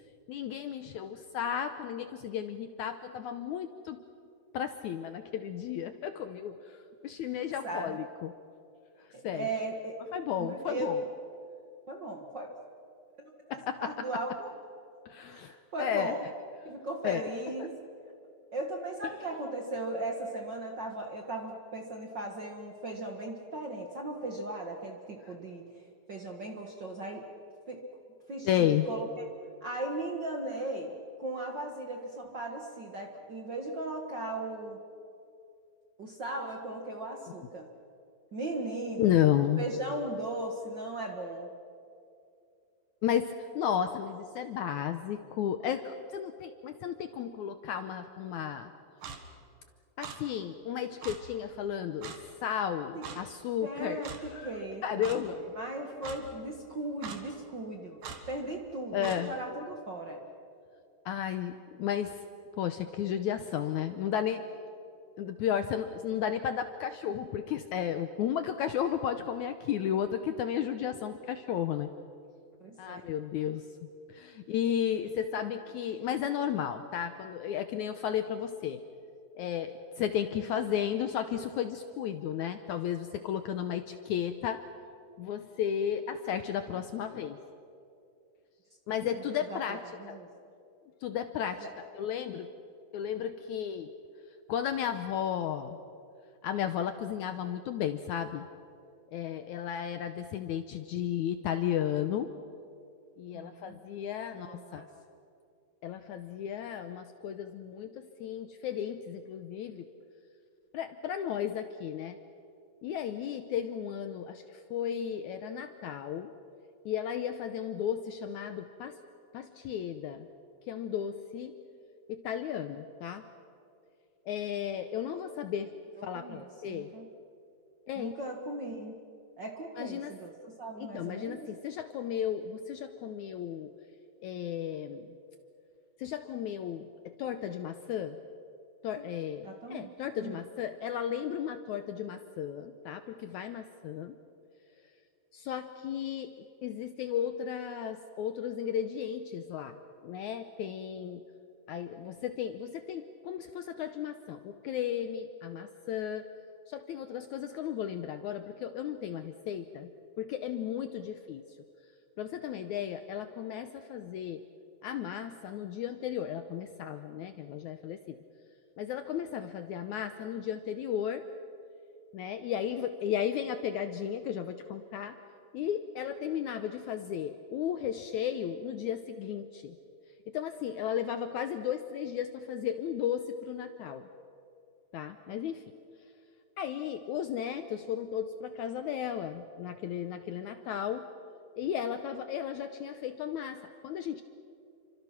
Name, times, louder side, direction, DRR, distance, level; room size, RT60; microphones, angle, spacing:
voice 1, 0.3-4.0 4.5-8.3 9.2-9.5 10.1-11.0 13.5-14.1 15.1-15.5 15.8-16.2 17.0-17.2 28.4-28.9 39.0-39.6 43.0-48.7 50.0-52.2 52.4-54.0 54.3-55.4 58.9-59.3 61.1-62.2 62.6-64.4 65.2-71.9 72.8-78.8 79.4-84.6 85.2-87.4 88.9-90.2 91.0-91.7 91.9-92.5 92.9-93.9 94.5-95.8 96.4-98.5 99.1-102.3 103.2-104.9 105.8-109.9 110.7-112.2 112.8-116.3 116.9-119.0 119.3-120.3 120.7-121.5 122.1-123.3 124.3-125.7 126.0-126.9 127.9-128.1 129.8-130.1 130.8-133.7 134.2-135.1 136.0-138.2 138.8-144.2 145.3-146.3 146.6-151.2 151.7-156.3 156.7-159.9 160.2-161.4 162.2-164.4 164.8-168.2 168.8-171.3 172.1-175.2 175.5-179.8 180.3-184.1 184.9-185.6 186.6-191.1 191.5-194.2, left 9 dB, 75° left, 9 dB, 1.8 m, -34 dB
voice 2, 7.6-8.0 9.1-10.0 10.4-10.9 11.9-12.5 13.2-14.5 15.3-16.3 16.6-17.7 18.5-25.7 26.1-27.3 27.7-27.8 28.3-29.3 29.6-34.8 36.0-37.7 38.3-39.1 39.6-41.5 52.9-53.1 53.6-60.2 72.6-73.0 89.0-90.3 91.6-91.7 103.3-103.8 104.3-104.9 126.0-127.1 127.9-129.0 129.4-131.5 139.0-139.1 139.4-140.4, right 2 dB, 45° right, 2 dB, 1.5 m, -38 dB
Clock, 49.0-49.2 50.0-50.2 51.0-51.2 52.0-52.2 53.0-53.2 54.0-54.2 55.0-55.2 56.0-56.2 57.0-57.2 58.0-58.2 59.0-59.2, right 7 dB, 65° right, 3.1 m, -41 dB
29.5 x 25.0 x 6.0 m, 2.6 s
omnidirectional pair, 4.1 m